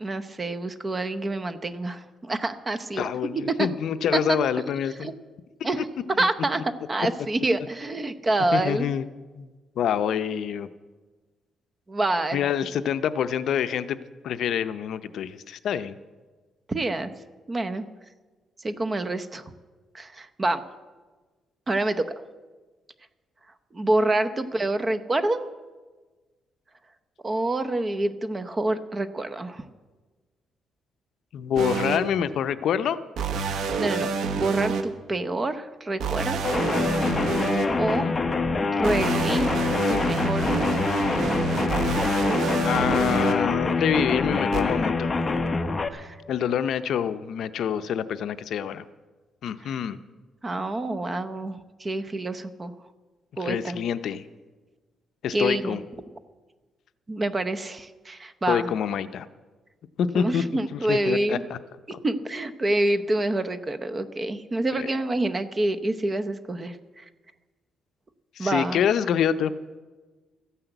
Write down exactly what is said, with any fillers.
No sé, busco a alguien que me mantenga. Así va. Ah, bueno, mucha cosa vale para mí esto. Así va. Cabal. Wow, y Va. mira, el setenta por ciento de gente prefiere lo mismo que tú dijiste. Está bien. Sí, es. Bueno, soy como el resto. Va. Ahora me toca. ¿Borrar tu peor recuerdo o revivir tu mejor recuerdo? ¿Borrar mi mejor recuerdo? No, no, no. Borrar tu peor recuerdo o revivir tu mejor. Ah, revivir mi mejor momento. El dolor me ha hecho, me ha hecho ser la persona que soy ahora. Ujú. Oh, wow. Qué filósofo. Poeta. Resiliente. Qué Estoico. lindo. Me parece. Estoy Va. como Maita. Revivir, revivir tu mejor recuerdo. Ok. No sé por qué me imagina que ese ibas a escoger. Sí, ¿qué Va. hubieras escogido tú?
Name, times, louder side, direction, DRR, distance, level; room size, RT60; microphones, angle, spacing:
voice 1, 0.0-3.1 3.6-3.7 4.1-4.4 5.0-5.1 5.6-5.9 6.2-8.9 11.9-12.4 16.7-17.1 17.5-17.8 18.6-19.5 19.9-20.6 21.7-22.0 23.7-25.5 27.2-29.6 33.8-36.4 37.8-38.1 38.8-39.5 39.9-41.0 45.9-46.2 49.6-49.8 50.4-52.8 53.4-53.8 55.3-55.8 57.1-58.7 60.1-61.4 62.0-67.1 68.4-68.8, right 2 dB, 20° right, 10 dB, 0.7 m, -27 dB
voice 2, 3.0-5.1 5.8-5.9 7.0-7.1 8.5-9.1 9.4-9.5 9.8-10.7 12.3-14.0 14.2-15.9 31.3-33.0 37.7-38.1 42.6-45.1 46.3-48.8 49.4-50.0 53.4-54.2 55.2-55.8 58.5-59.3 60.0-61.6 64.8-64.9 68.4-69.5, left 8 dB, 65° left, 12 dB, 0.6 m, -26 dB
sound 1, 31.6-32.0 33.2-34.8 36.0-37.7 38.8-43.3 44.5-44.6, right 5 dB, 70° right, 1.2 m, -28 dB
sound 2, 36.4-45.9, left 4 dB, 20° left, 0.7 m, -25 dB
14.0 x 10.0 x 8.0 m, 1.3 s
cardioid pair, 145°, 0 cm